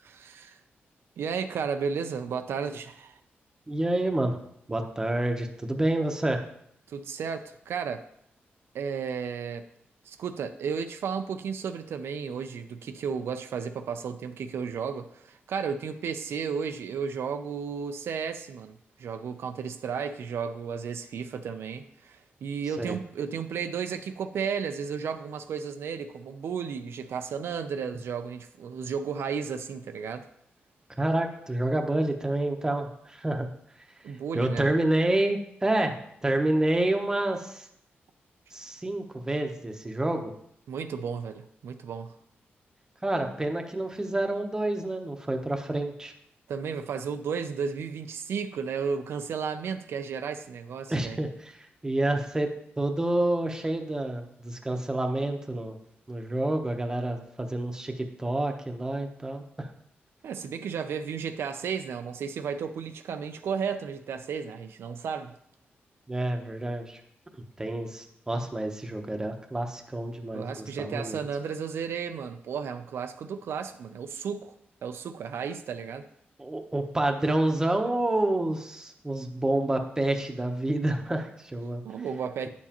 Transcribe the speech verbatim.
E aí, cara, beleza? Boa tarde. E aí, mano? Boa tarde, tudo bem e você? Tudo certo? Cara, é... escuta, eu ia te falar um pouquinho sobre também hoje do que que eu gosto de fazer pra passar o tempo, o que que eu jogo. Cara, eu tenho P C hoje, eu jogo C S, mano. Jogo Counter-Strike, jogo às vezes FIFA também. E eu tenho, Sei. eu tenho um Play dois aqui com o P L, às vezes eu jogo algumas coisas nele, como Bully, G T A San Andreas, jogo, os jogos raiz assim, tá ligado? Caraca, tu joga Bully também, então. Bully, Eu né? terminei, é, terminei umas cinco vezes esse jogo. Muito bom, velho. Muito bom. Cara, pena que não fizeram o dois, né? Não foi pra frente. Também vai fazer o dois em dois mil e vinte e cinco, né? O cancelamento que é gerar esse negócio, velho. Ia ser todo cheio da, dos cancelamentos no, no jogo, a galera fazendo uns TikTok lá e tal. É, se bem que já veio vir o G T A seis, né? Eu não sei se vai ter o politicamente correto no G T A seis, né? A gente não sabe. É, verdade. Tem isso. Nossa, mas esse jogo era classicão O demais, clássico G T A gostava San muito. Andreas eu zerei, mano. Porra, é um clássico do clássico, mano. É o suco. É o suco, é a raiz, tá ligado? O, o padrãozão ou os, os bomba pet da vida? Chama. O Boba Fett.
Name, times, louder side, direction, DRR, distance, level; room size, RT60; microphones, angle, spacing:
voice 1, 0.0-0.6 1.2-3.2 6.9-8.0 8.7-9.7 10.0-30.3 34.0-34.7 40.7-42.1 46.5-51.2 60.2-65.3 70.3-74.5 74.8-76.1 81.8-82.5, right 6 dB, 85° right, 7 dB, 0.5 m, -33 dB
voice 2, 3.7-4.4 4.7-6.4 22.8-23.0 31.0-33.5 34.3-37.7 38.5-40.3 43.0-46.1 50.9-55.8 56.1-59.7 66.1-67.0 67.6-71.2 76.4-81.8, right 1 dB, 15° right, 3 dB, 0.8 m, -28 dB
9.4 x 7.1 x 2.9 m, 0.72 s
wide cardioid pair, 125°, 4 cm